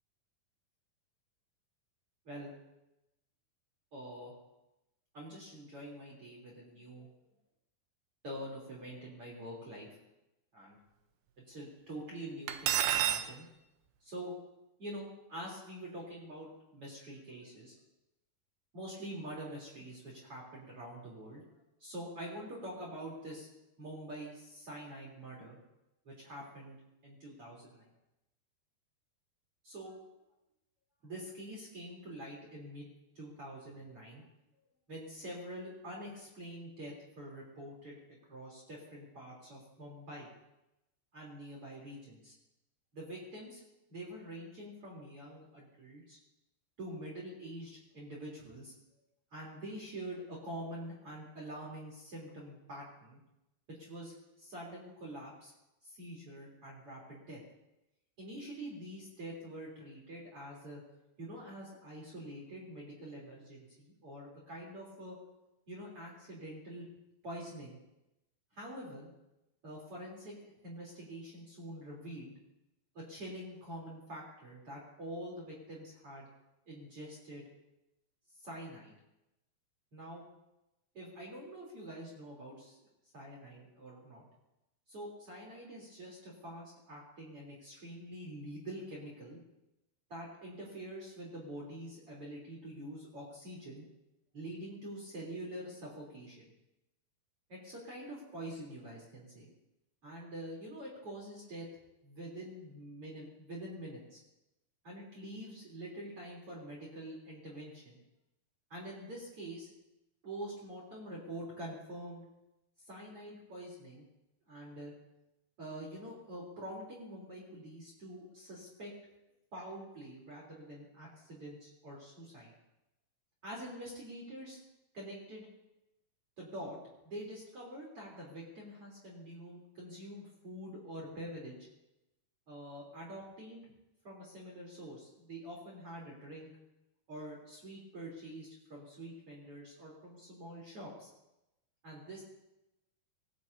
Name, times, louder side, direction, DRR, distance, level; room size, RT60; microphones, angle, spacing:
voice 1, 3.9-4.3 5.1-7.1 8.2-9.9 10.5-10.8 11.5-13.5 14.0-14.3 14.8-17.7 18.7-21.4 21.8-23.5 23.8-25.6 26.0-26.8 27.0-27.9 29.6-30.0 31.0-32.8 33.2-34.2 34.9-38.0 38.3-40.3 41.1-42.3 42.9-43.6 43.9-46.2 46.8-48.7 49.3-53.2 53.7-55.5 55.8-57.4 58.2-60.8 61.2-65.2 65.7-66.9 67.2-67.8 68.5-69.1 69.6-72.3 72.9-76.2 76.7-77.4 78.4-78.9 79.9-80.2 80.9-82.8 83.1-84.2 84.9-89.4 90.1-93.8 94.3-96.4 97.5-99.5 100.0-101.7 102.0-104.2 104.8-108.0 108.7-109.7 110.2-112.2 112.9-114.0 114.5-114.9 115.6-118.9 119.5-122.5 123.4-124.6 124.9-125.5 126.4-126.8 127.0-131.6 132.5-133.7 134.0-136.5 137.1-141.1 141.8-142.2, right 1 dB, 35° right, -3 dB, 4.2 m, -46 dB
Cutlery silverware, 12.5-13.3, right 10 dB, 75° right, 2.6 m, -29 dB
25.0 x 19.5 x 2.8 m, 0.91 s
omnidirectional pair, 4.6 m